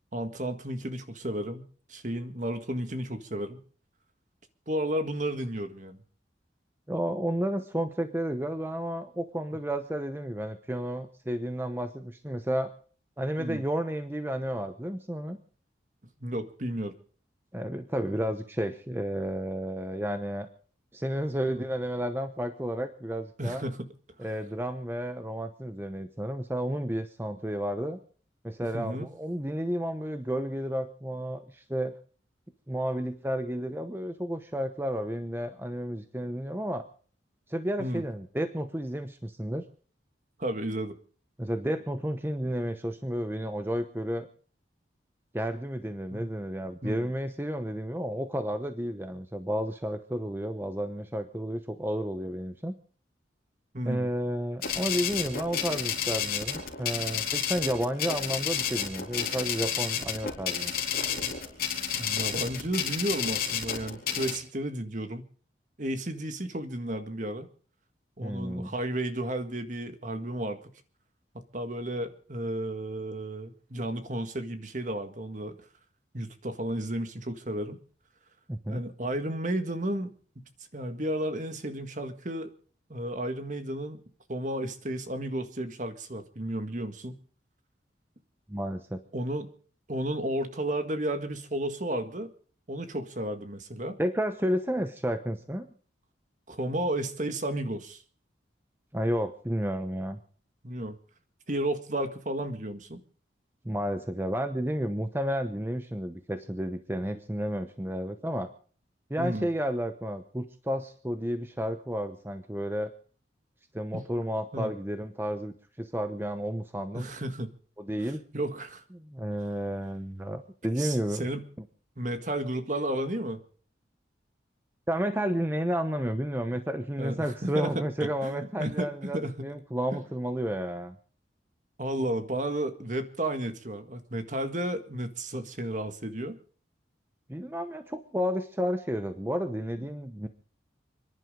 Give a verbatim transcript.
Hunter x Hunter'ınkini çok severim. Şeyin Naruto'nunkini çok severim. Bu aralar bunları dinliyorum yani. Ya onların soundtrackleri de güzel. Ben ama o konuda biraz daha dediğim gibi hani piyano sevdiğimden bahsetmiştim. Mesela animede Hmm. Your Name diye bir anime var, biliyor musun onu? Yok, bilmiyorum. Yani, tabii birazcık şey eee, yani senin söylediğin animelerden farklı olarak birazcık daha eee, dram ve romantizm üzerineydi sanırım. Mesela onun bir soundtrack'i vardı. Hı Mesela onu, hı. onu dinlediğim an böyle göl gelir aklıma, işte mavilikler gelir. Ya böyle çok hoş şarkılar var. Benim de anime müziklerini dinliyorum ama mesela bir ara şey Hı. dedim. Death Note'u izlemiş misindir? Tabii izledim. Mesela Death Note'unkini dinlemeye çalıştım. Böyle beni acayip böyle gerdi mi denir, ne denir yani. Hı. Gerilmeyi seviyorum dediğim gibi ama o kadar da değil yani. Mesela bazı şarkılar oluyor, bazı anime şarkılar oluyor. Çok ağır oluyor benim için. Ee, Hı. ama dediğim gibi ben o tarz müzikler dinliyorum. Ee, peki sen yabancı anlamda bir şey dinliyorsun. Yoksa sadece Japon anime tarzı mı? Yabancı dinliyorum aslında yani. Klasikleri dinliyorum. A C/D C çok dinlerdim bir ara. Onun Hmm. Highway to Hell diye bir albüm vardır. Hatta böyle eee, canlı konser gibi bir şey de vardı. Onu da YouTube'da falan izlemiştim. Çok severim. Hı hı. Yani Iron Maiden'ın yani bir aralar en sevdiğim şarkı e, Iron Maiden'ın Como Estáis Amigos diye bir şarkısı var. Bilmiyorum, biliyor musun? Maalesef. Onun onun ortalarda bir yerde bir solosu vardı. Onu çok severdim mesela. Tekrar söylesene şarkının ismini. Como Estáis Amigos. Ha, yok bilmiyorum ya. Bilmiyorum. Fear of the Dark'ı falan biliyor musun? Maalesef ya. Ben dediğim gibi muhtemelen dinlemişimdir birkaçını dediklerini. Hepsini dinlememişimdir elbette ama bir an şey Hmm. geldi aklıma. Gustasto diye bir şarkı vardı sanki böyle işte motorumu atlar giderim tarzı bir Türkçesi vardı. Bir an o mu sandım? O değil. Yok. Ee, Peki dediğim gibi senin metal gruplarla aran iyi mi? ya metal dinleyeni anlamıyor. Bilmiyorum. Metal dinlesem kusura bakmayacak ama metal yani birazcık benim kulağımı tırmalıyor ya. Allah Allah, bana da rapte aynı etki var. Metalde net seni rahatsız ediyor. Bilmem ya, çok bağırış çağrış yaratıyor. Bu arada dinlediğim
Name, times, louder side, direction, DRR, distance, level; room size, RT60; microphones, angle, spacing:
voice 1, 0.1-3.6 4.7-6.0 13.4-13.6 16.2-16.9 21.5-21.6 23.4-23.9 28.7-29.1 37.8-38.0 40.4-41.0 46.1-46.3 46.8-47.1 53.7-54.1 61.9-65.3 65.8-67.5 68.2-70.7 71.5-75.6 76.1-77.8 78.7-80.1 80.4-80.5 80.7-82.5 82.9-84.0 84.3-87.2 89.1-89.5 89.9-92.3 92.7-94.0 96.5-98.0 100.6-101.0 101.5-103.0 109.2-109.5 113.9-114.0 114.5-114.7 116.9-117.5 118.3-118.8 120.8-121.5 122.0-123.4 127.0-129.5 129.9-130.0 131.8-136.4, right 1 dB, 45° right, 8 dB, 1.8 m, -33 dB
voice 2, 6.9-12.7 13.2-15.4 17.5-20.5 20.9-23.6 24.2-28.0 28.4-31.9 32.7-36.9 37.5-39.6 41.4-44.3 45.3-52.7 53.8-60.7 68.2-68.7 78.5-78.8 88.5-89.0 94.0-95.7 98.9-100.2 103.6-108.5 109.1-112.9 113.7-117.1 117.8-118.2 118.9-121.3 124.9-131.0 137.3-140.3, equal, 10° right, 8 dB, 0.8 m, -31 dB
sound 1, 54.6-64.4, left 8 dB, 55° left, 4.1 m, -31 dB
30.0 x 11.0 x 3.8 m, 0.43 s
head